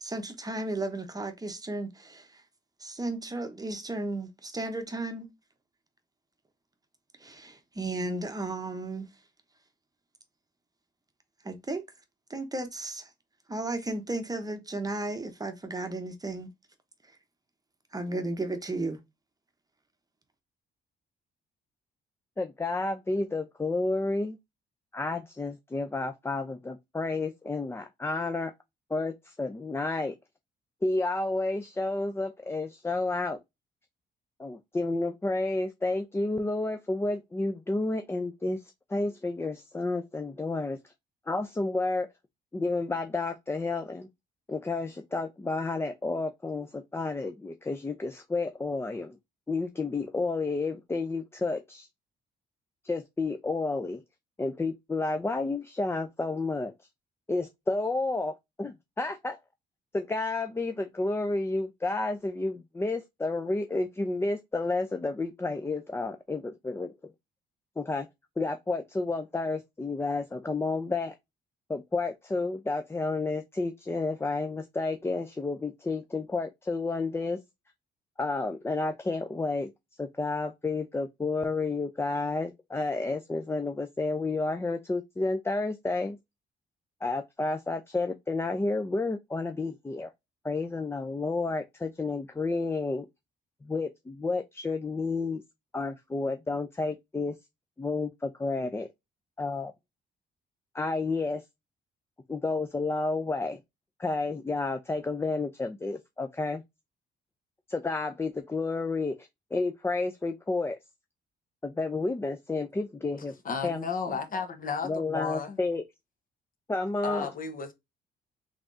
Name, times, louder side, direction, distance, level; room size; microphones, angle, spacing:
voice 1, 0.0-2.4 2.8-5.3 7.2-9.1 11.4-11.8 12.3-13.1 13.5-16.5 17.9-19.0, right 2 dB, 20° right, 0.8 m, -34 dB
voice 2, 22.4-24.4 24.9-28.5 28.9-30.2 30.8-33.4 34.4-40.9 41.3-42.1 42.5-44.1 44.5-49.2 49.5-51.9 52.8-54.0 54.4-56.7 57.3-58.3 58.6-59.4 59.9-66.9 67.8-68.1 68.4-71.1 71.7-77.4 78.2-79.7 80.0-86.2 87.0-90.1 90.4-93.1 93.6-95.4 95.7-97.4 97.8-98.9 99.4-99.7 100.7-101.4 102.3-103.6 104.0-106.6 107.7-110.8 111.6-113.3 113.6-113.9 114.8-115.8 116.7-117.3, left 3 dB, 10° left, 0.4 m, -31 dB
voice 3, 113.4-115.6 117.0-117.7, left 5 dB, 45° left, 0.9 m, -33 dB
3.6 x 3.3 x 2.5 m
cardioid pair, 90°, 20 cm